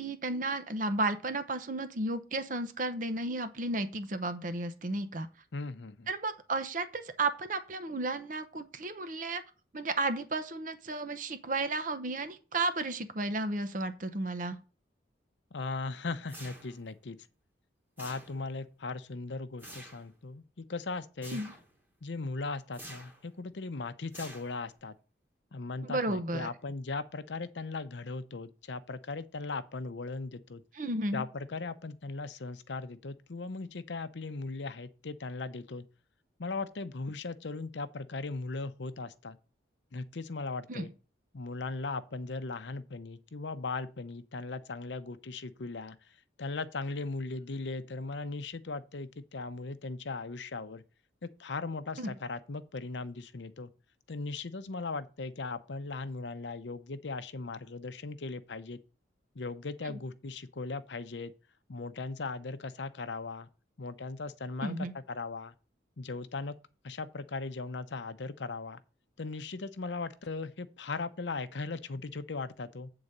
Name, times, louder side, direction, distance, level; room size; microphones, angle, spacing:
voice 1, 0.0-5.3 6.1-9.4 9.7-14.6 21.3-21.5 25.8-26.5 30.7-31.2 40.7-40.9 52.0-52.1 59.8-60.0 64.6-64.9, right 2 dB, 45° right, 0.7 m, -33 dB
voice 2, 5.5-6.1 15.5-17.2 18.0-21.4 22.0-24.9 25.5-30.6 31.1-35.9 36.4-39.4 39.9-40.9 41.3-46.0 46.4-50.8 51.2-53.7 54.1-58.8 59.3-61.3 61.7-63.5 63.8-64.8 65.1-65.5 66.0-66.6 66.8-68.8 69.2-72.9, left 3 dB, 75° left, 0.7 m, -38 dB
sound 1, 16.3-17.0 18.0-18.6 19.6-20.1 21.2-21.7 22.7-23.3 24.1-24.8, right 1 dB, 10° right, 1.2 m, -49 dB
8.5 x 4.0 x 6.6 m
head